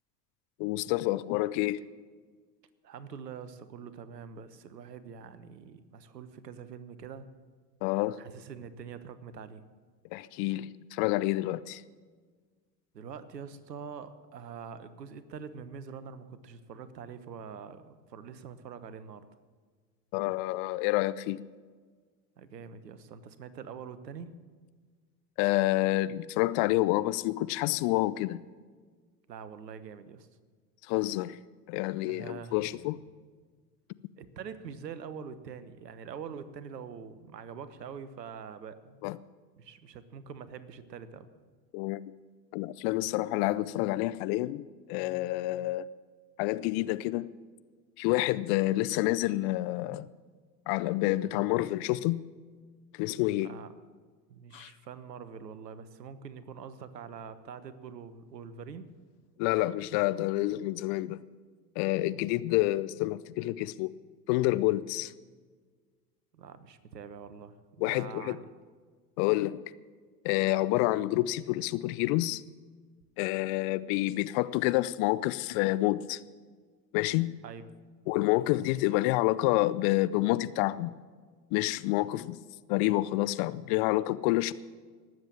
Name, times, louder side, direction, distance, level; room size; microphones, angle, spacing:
voice 1, 0.6-1.8 7.8-8.2 10.1-11.8 20.1-21.4 25.4-28.4 30.9-31.4 31.7-33.0 39.0-39.2 41.7-42.0 42.5-45.9 46.4-47.3 48.0-50.1 50.7-52.2 52.9-53.5 54.5-54.7 59.4-61.2 61.8-63.9 64.3-65.1 67.8-68.4 69.2-69.6 70.2-72.4 73.2-76.2 76.9-77.4 78.1-81.0 81.5-82.4 82.7-84.5, left 17 dB, 40° left, 0.5 m, -28 dB
voice 2, 2.8-7.3 8.2-9.6 12.9-19.3 22.4-24.4 29.3-30.3 32.0-32.8 34.2-39.0 39.5-41.3 53.4-53.7 54.3-59.0 66.3-68.5 77.4-77.7, right 6 dB, 75° right, 1.1 m, -44 dB
19.0 x 7.7 x 7.4 m
figure-of-eight pair, 75°, 49 cm